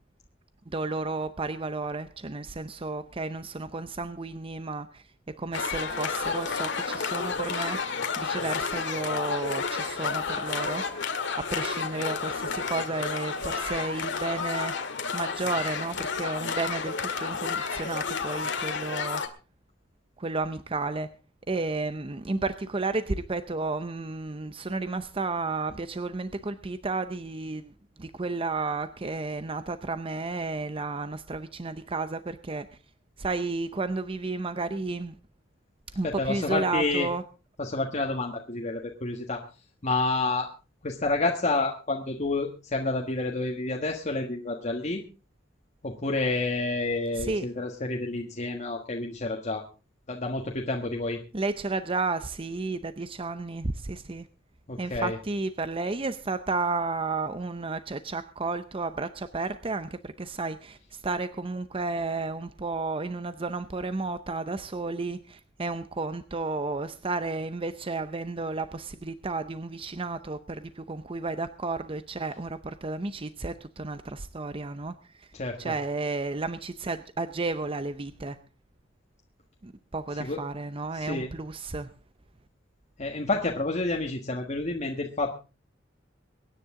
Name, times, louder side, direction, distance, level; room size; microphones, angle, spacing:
voice 1, 0.7-11.0 11.4-14.7 15.1-19.2 20.2-21.1 21.5-27.7 28.0-32.7 33.2-35.1 35.9-37.2 47.1-47.5 51.3-54.3 54.8-75.3 75.6-78.4 79.6-81.9, right 3 dB, 30° right, 0.7 m, -32 dB
sound 1, 5.5-19.3, left 5 dB, 65° left, 1.8 m, -31 dB
voice 2, 36.0-37.1 37.6-39.4 39.8-40.5 40.8-45.0 45.8-49.6 50.1-51.2 54.7-55.2 75.3-75.7 80.2-80.4 80.9-81.3 83.0-85.3, left 2 dB, 40° left, 1.5 m, -29 dB
24.0 x 9.8 x 3.7 m
head